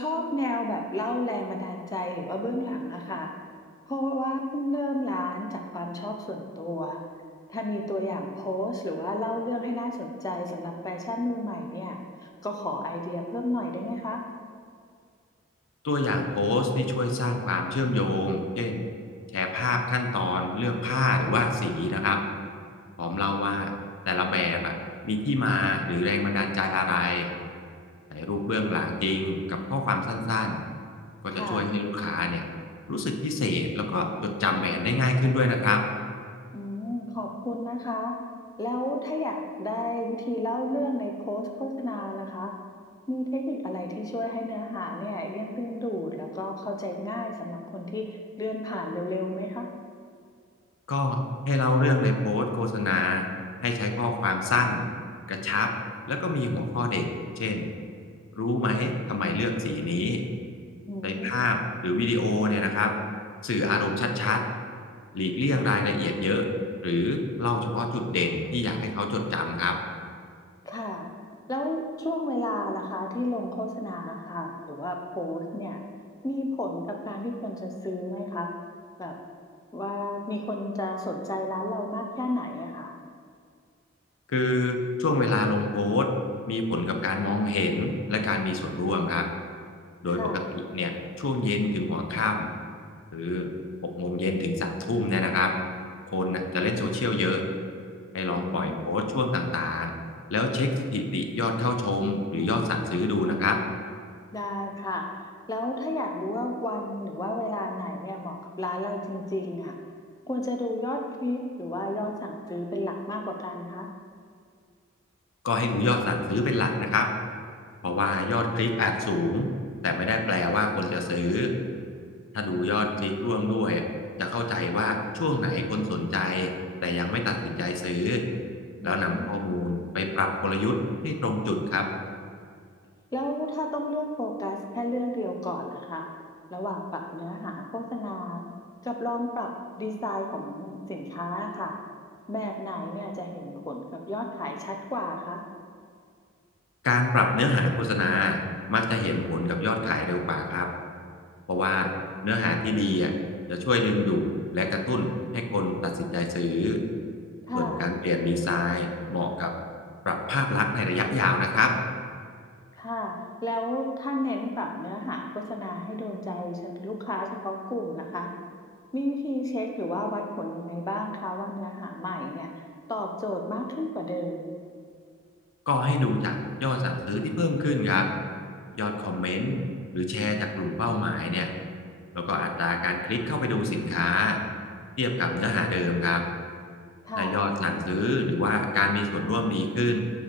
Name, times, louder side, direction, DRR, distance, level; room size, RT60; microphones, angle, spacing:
voice 1, 0.0-3.3 3.9-7.0 7.5-14.2 31.3-31.7 36.5-38.1 38.6-42.6 43.1-49.7 60.9-61.4 70.6-71.1 71.5-75.8 76.2-78.5 79.0-79.1 79.7-82.9 90.1-90.4 98.3-99.0 104.3-109.7 110.3-113.9 128.8-129.4 133.1-136.1 136.5-138.5 138.8-139.5 139.8-141.8 142.3-145.4 157.5-157.8 162.7-168.3 168.9-172.5 172.9-174.5 187.0-187.4, left 1 dB, 20° left, 3 dB, 0.4 m, -32 dB
voice 2, 15.8-18.8 19.3-22.2 23.0-23.7 24.1-24.7 25.0-27.3 28.1-30.6 31.2-32.4 32.9-35.8 50.9-51.2 51.5-53.3 53.6-54.8 55.3-55.7 56.1-57.7 58.4-60.2 61.0-62.9 63.4-64.4 65.1-66.5 66.8-69.8 84.3-86.1 86.5-89.3 90.0-92.5 93.1-93.5 93.8-95.5 96.1-97.4 98.1-99.9 100.3-103.6 115.4-117.1 117.8-119.5 119.8-121.5 122.3-123.8 124.2-126.5 126.8-128.2 128.8-131.9 146.8-148.4 148.7-150.7 151.5-151.9 152.2-153.1 153.5-156.8 157.5-159.5 160.1-161.7 175.7-178.1 178.8-179.6 179.9-181.5 182.1-184.4 185.0-186.2 187.2-190.0, left 3 dB, 80° left, 5 dB, 0.5 m, -26 dB
5.1 x 4.9 x 4.4 m, 2.2 s
head